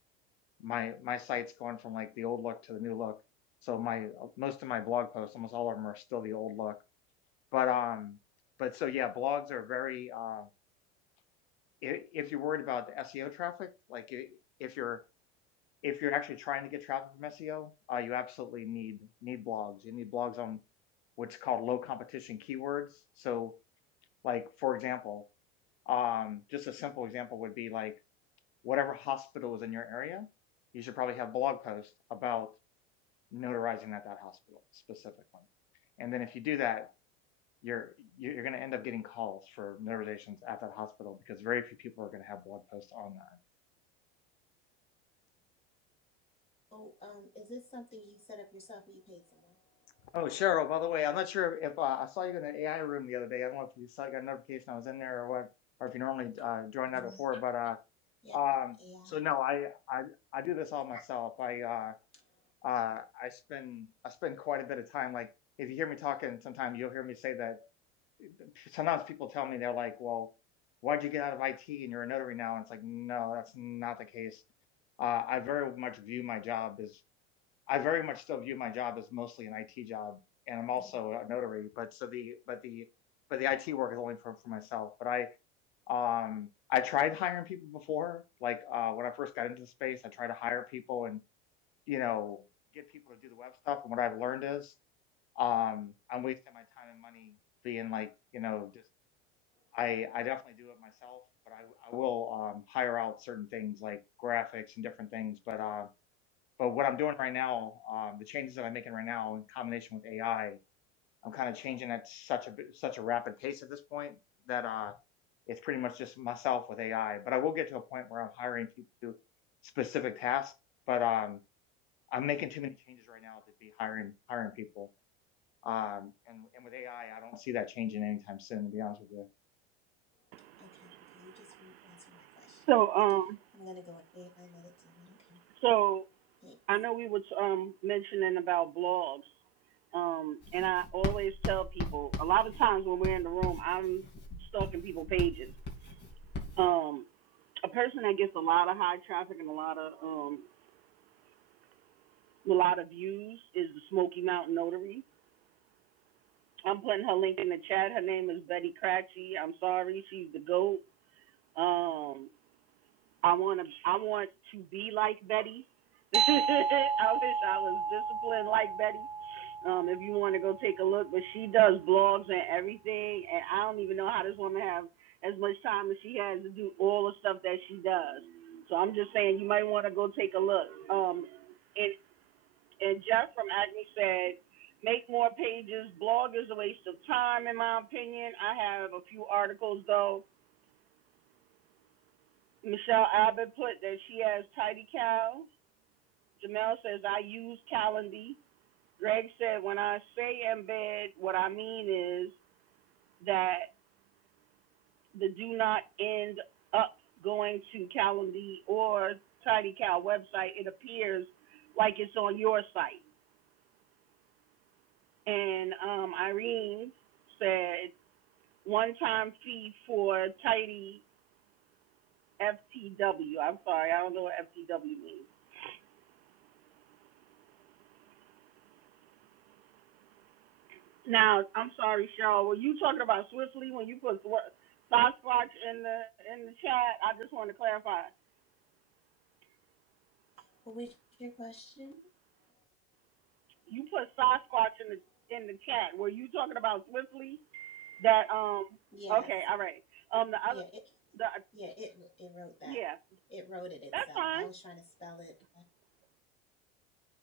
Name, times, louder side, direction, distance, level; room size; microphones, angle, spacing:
voice 1, 0.6-3.2 3.6-6.8 7.5-8.2 8.6-10.5 11.8-15.0 15.8-20.6 21.2-23.6 24.2-25.3 25.9-28.0 28.6-30.3 30.7-32.5 33.3-35.4 36.0-36.9 37.6-43.4 50.1-55.5 55.8-57.8 58.3-58.8 59.1-62.0 62.6-65.3 65.6-67.7 68.2-70.3 70.8-74.4 75.0-77.0 77.7-80.2 80.5-82.9 83.3-85.3 85.9-91.2 91.9-92.4 92.7-94.7 95.4-97.3 97.6-98.8 99.7-105.9 106.6-110.6 111.2-114.2 114.5-115.0 115.5-118.7 119.0-119.2 119.8-120.5 120.9-121.4 122.1-124.9 125.6-129.3, left 11 dB, 75° left, 0.9 m, -35 dB
voice 2, 46.7-49.6 56.4-56.5 56.9-57.3 58.2-58.4 58.8-59.2 60.9-61.0 80.8-80.9 130.6-132.7 133.5-135.4 136.4-136.6 240.4-242.1 248.9-249.3 250.5-250.8 251.5-252.8 253.3-255.6, left 1 dB, 20° left, 3.5 m, -49 dB
voice 3, 132.7-133.4 135.6-136.0 136.7-139.2 139.9-144.0 144.5-145.5 146.6-147.0 147.7-150.4 152.4-155.0 156.6-160.8 161.6-162.3 163.2-165.6 166.1-174.9 175.2-181.4 181.8-182.0 182.8-184.4 184.8-190.2 192.6-195.5 196.4-198.3 199.0-202.3 203.2-203.7 205.1-206.4 206.7-206.9 207.2-209.2 209.5-211.2 211.8-213.0 215.3-216.9 217.4-217.9 218.7-221.0 222.4-225.3 225.6-225.8 231.0-234.5 234.9-238.1 243.7-245.0 245.3-248.7 249.1-249.7 250.1-250.5 251.2-251.4 252.7-253.0 253.9-254.5, right 14 dB, 85° right, 0.6 m, -31 dB
Writing, 140.4-146.7, left 2 dB, 35° left, 2.6 m, -39 dB
sound 1, 166.1-171.1, right 6 dB, 20° right, 0.8 m, -33 dB
9.8 x 4.0 x 2.6 m
hypercardioid pair, 95°, 31 cm